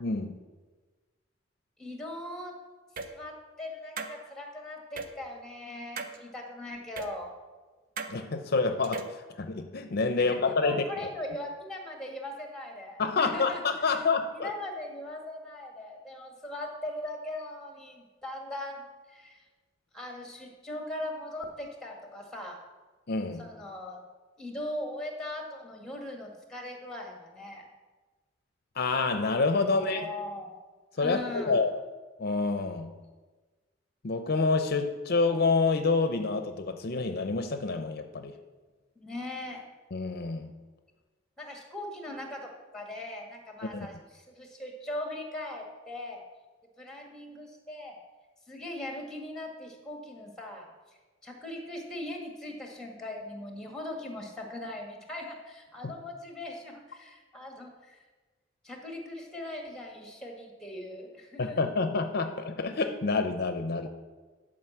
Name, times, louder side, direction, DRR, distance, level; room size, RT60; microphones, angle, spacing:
voice 1, 0.0-0.4 8.1-9.1 9.4-10.8 13.0-14.5 23.1-23.5 28.8-30.1 31.0-31.7 32.2-32.9 34.0-38.3 39.9-40.5 43.7-43.9 61.4-63.9, left 4 dB, 55° left, 8 dB, 0.6 m, -28 dB
voice 2, 1.8-2.5 3.1-3.3 3.6-7.3 10.2-14.0 14.3-19.4 19.9-22.6 23.4-24.0 24.4-27.6 29.6-30.5 31.0-31.6 38.9-39.6 41.4-46.2 46.8-48.0 48.5-50.7 51.2-58.0 58.6-61.6, left 1 dB, 5° left, 2 dB, 1.7 m, -40 dB
sound 1, 3.0-3.1 4.0-4.1 5.0-5.1 6.0-6.2 7.0-7.1 8.0-8.1 8.8-9.2, right 4 dB, 50° right, 0.8 m, -36 dB
11.0 x 5.0 x 7.3 m, 1.3 s
head